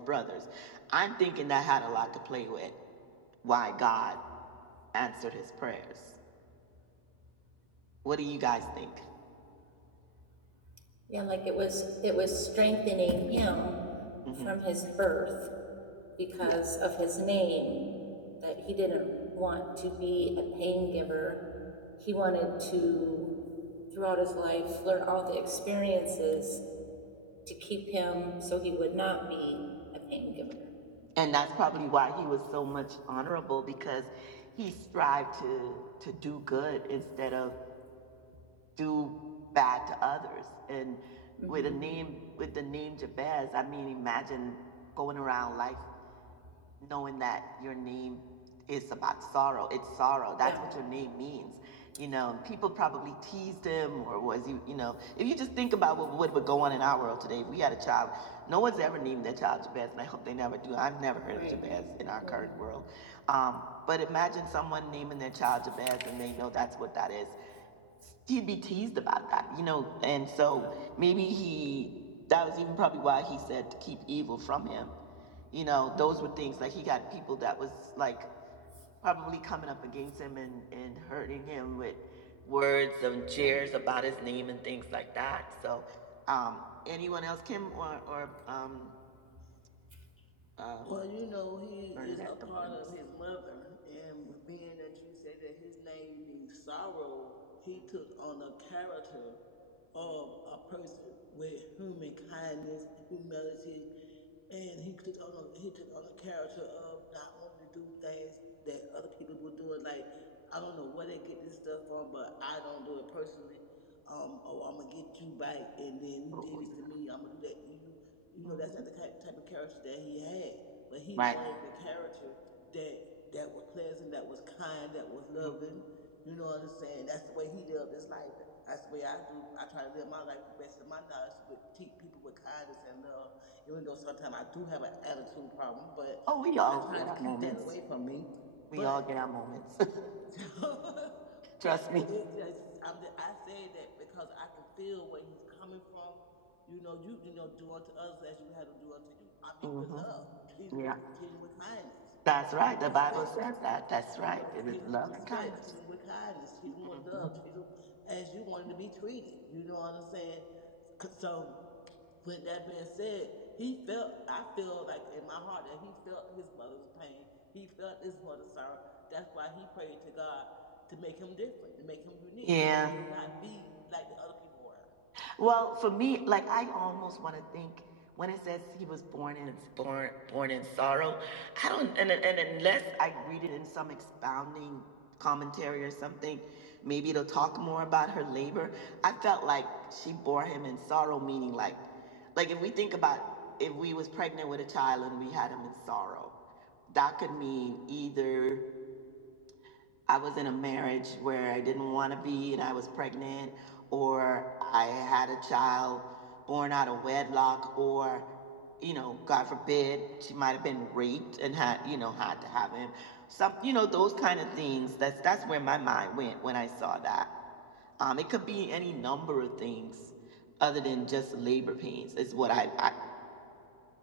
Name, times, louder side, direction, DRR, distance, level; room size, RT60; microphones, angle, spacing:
voice 1, 0.0-2.7 3.4-4.2 4.9-6.0 8.0-8.9 14.3-14.5 16.4-16.6 31.2-37.5 38.8-39.1 39.5-41.0 41.5-44.6 45.0-45.8 46.8-48.2 48.7-67.6 68.3-71.9 72.3-74.9 75.5-78.2 79.0-82.0 82.5-85.8 86.3-88.9 90.6-90.9 92.0-92.3 116.3-116.4 118.4-118.6 121.2-121.4 125.4-125.5 136.3-137.5 138.7-139.9 141.6-142.1 149.6-150.0 150.7-151.0 152.3-155.5 156.7-157.3 172.4-172.9 175.1-177.7 178.2-184.8 185.2-191.8 192.4-193.2 193.6-196.3 196.9-198.6 200.1-206.0 206.5-208.2 208.8-217.3 218.0-219.9 220.6-222.9, right 8 dB, 80° right, 11 dB, 1.3 m, -33 dB
voice 2, 11.1-13.7 14.3-15.3 16.2-17.8 18.4-19.1 19.4-21.4 22.0-23.3 23.9-26.6 27.5-29.6 30.1-30.7 41.4-41.8 50.4-50.6 61.3-61.6 62.2-62.5 75.9-76.2 83.4-83.5, right 1 dB, 30° right, 3 dB, 1.8 m, -31 dB
voice 3, 90.8-97.4 97.6-99.4 99.9-104.2 104.5-108.4 108.6-113.6 114.1-118.0 118.3-120.6 120.9-122.4 122.7-123.1 123.3-125.8 126.2-136.2 136.7-138.3 138.8-139.1 140.3-146.2 146.7-150.3 150.6-152.0 152.7-152.8 153.1-153.3 154.2-157.7 158.0-160.4 161.0-161.6 161.9-162.0 162.2-167.2 167.5-168.8 169.1-170.5 170.9-174.8, left 1 dB, 10° left, 6 dB, 1.0 m, -43 dB
26.0 x 13.5 x 9.8 m, 2.9 s
omnidirectional pair, 1.4 m